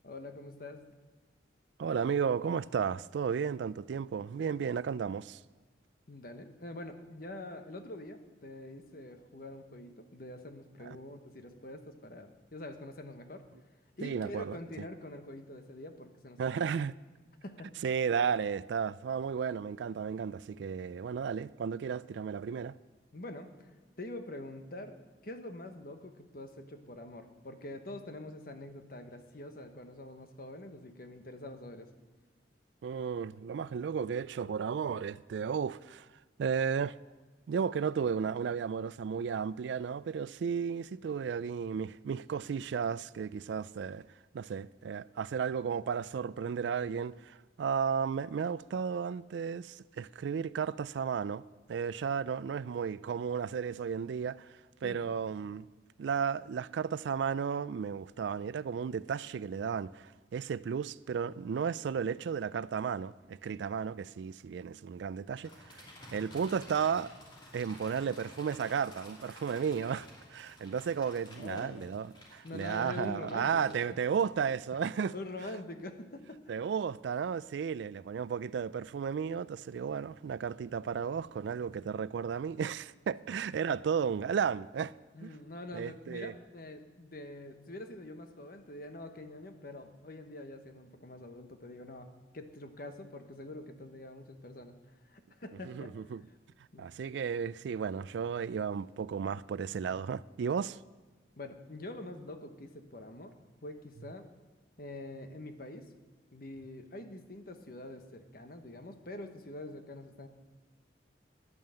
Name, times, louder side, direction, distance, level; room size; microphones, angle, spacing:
voice 1, 0.0-0.8 6.1-13.4 14.0-16.7 17.4-17.7 23.1-25.0 25.2-31.9 54.8-55.1 71.4-71.9 72.4-73.8 75.1-76.6 85.1-92.1 92.3-94.8 95.1-95.9 96.7-96.9 101.4-103.3 103.6-104.3 104.8-105.8 106.3-110.3, left 1 dB, 50° left, 1.1 m, -45 dB
voice 2, 1.8-5.4 10.8-11.0 14.0-14.9 16.4-17.0 17.8-22.8 32.8-36.1 36.4-37.0 37.5-44.1 44.3-51.4 51.7-54.5 54.8-55.7 56.0-65.8 66.1-67.1 67.5-75.1 76.5-84.9 85.2-85.3 85.7-86.3 95.7-96.2 96.8-100.8, right 6 dB, 70° right, 0.3 m, -34 dB
sound 1, 65.4-74.2, left 1 dB, 25° left, 2.6 m, -53 dB
10.5 x 9.2 x 7.7 m
head